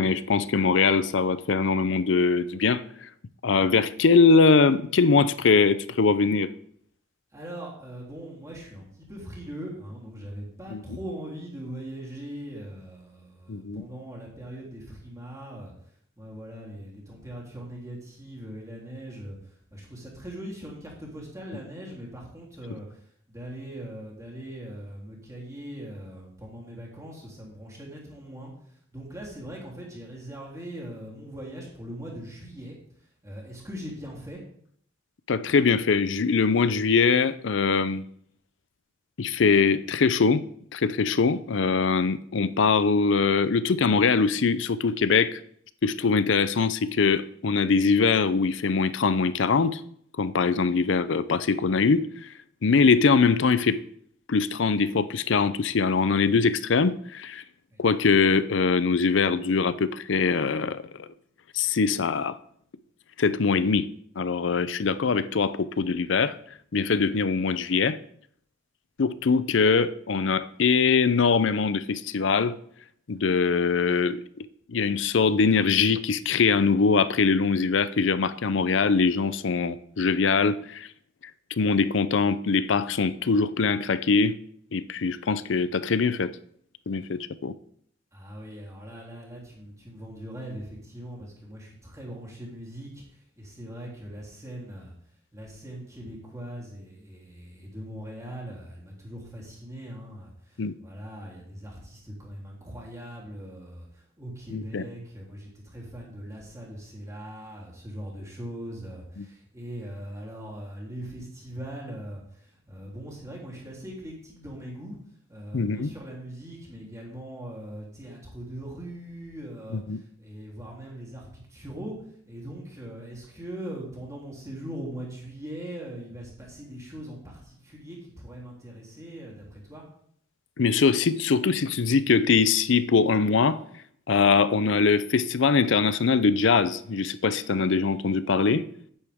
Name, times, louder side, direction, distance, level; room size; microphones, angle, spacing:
voice 1, 0.0-3.1 3.4-6.5 10.7-10.8 13.5-13.8 35.3-38.0 39.2-40.4 40.7-45.4 45.8-49.8 50.2-52.3 52.6-53.8 54.3-57.4 57.8-61.1 61.5-62.4 63.2-63.9 64.2-66.4 66.7-68.0 69.0-72.6 73.1-80.9 81.6-84.4 84.7-86.3 86.9-87.5 100.6-100.7 104.5-104.9 109.2-109.3 115.5-115.9 119.7-120.0 130.6-133.6 134.1-138.6, left 5 dB, 70° left, 0.5 m, -22 dB
voice 2, 7.3-15.7 16.2-28.5 28.9-32.7 33.2-34.4 57.7-57.8 88.1-93.0 93.4-94.9 95.3-115.0 115.3-121.9 122.2-129.8, right 1 dB, 15° right, 3.3 m, -40 dB
9.9 x 9.9 x 3.6 m
head